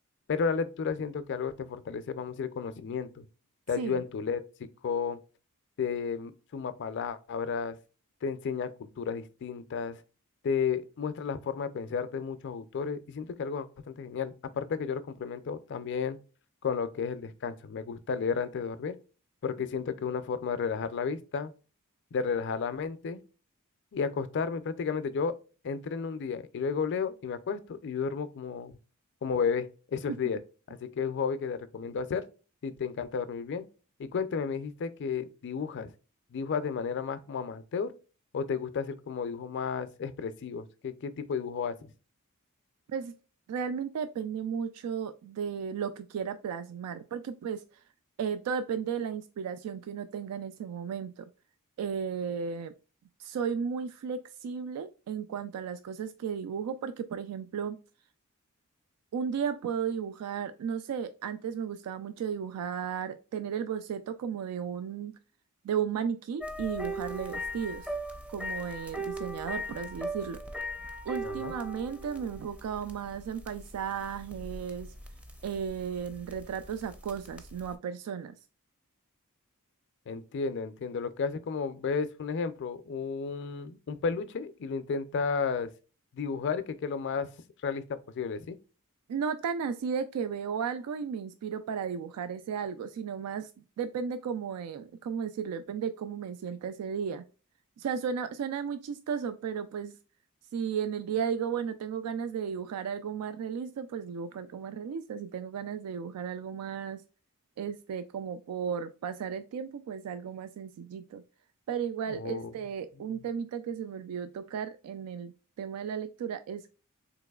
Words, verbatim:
Pero la lectura siento que algo te fortalece, vamos a decir, el conocimiento, te ayuda en Sí, tu léxico, te suma palabras, te enseña culturas distintas, te muestra la forma de pensar de muchos autores y siento que algo bastante genial. Aparte que yo lo complemento también con lo que es el descanso. Me gusta leer antes de dormir porque siento que es una forma de relajar la vista, de relajar la mente y acostarme prácticamente. Yo entreno un día y luego leo y me acuesto y duermo como, como bebé esos días. Así que es un hobby que te recomiendo hacer si te encanta dormir bien. Y cuéntame, me dijiste que dibujas. ¿Dibujas de manera más como amateur o te gusta hacer como dibujos más expresivos? ¿Qué, qué tipo de dibujo haces? pues realmente depende mucho de lo que quiera plasmar, porque pues eh, todo depende de la inspiración que uno tenga en ese momento. Eh, Soy muy flexible en cuanto a las cosas que dibujo, porque por ejemplo, un día puedo dibujar, no sé, antes me gustaba mucho dibujar, tener el boceto como de un, de un maniquí y dibujarle vestidos, como de diseñador, por así decirlo. Ajá. Últimamente me he enfocado más en paisajes, en retratos a cosas, no a personas. Entiendo, entiendo. Lo que hace como ves un ejemplo, un, un peluche y lo intentas dibujar y que quede lo más realista posible, ¿sí? No tan así de que veo algo y me inspiro para dibujar ese algo, sino más depende como de, ¿cómo decirlo? Depende de cómo me sienta ese día. O sea, suena, suena muy chistoso, pero pues si en el día digo, bueno, tengo ganas de dibujar algo más realista, pues dibujo algo más realista. Si tengo ganas de dibujar algo más, este, como por pasar el tiempo, pues algo más sencillito. Pero igual, O este, un temita que se me olvidó tocar en el tema de la lectura es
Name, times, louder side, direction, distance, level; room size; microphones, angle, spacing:
voice 1, 0.3-3.3 3.7-5.2 5.8-7.8 8.2-10.0 10.4-16.2 16.6-19.0 19.4-21.5 22.1-23.2 23.9-25.4 25.6-28.8 29.2-30.4 30.7-32.2 32.6-33.7 34.0-35.9 36.3-37.9 38.3-41.9 71.2-71.5 80.1-85.7 86.1-87.3 87.6-88.6 112.1-112.5 113.1-113.2, left 5 dB, 55° left, 0.4 m, -33 dB
voice 2, 43.5-47.6 48.2-51.3 51.8-52.7 53.2-57.8 59.1-65.1 65.6-67.9 68.3-70.4 71.1-74.9 75.4-78.4 89.1-93.5 93.8-97.2 97.8-100.0 100.5-107.0 107.6-111.2 111.7-116.7, right 7 dB, 90° right, 0.3 m, -34 dB
sound 1, 66.4-77.7, right 1 dB, 5° right, 0.4 m, -39 dB
3.9 x 2.9 x 2.2 m
head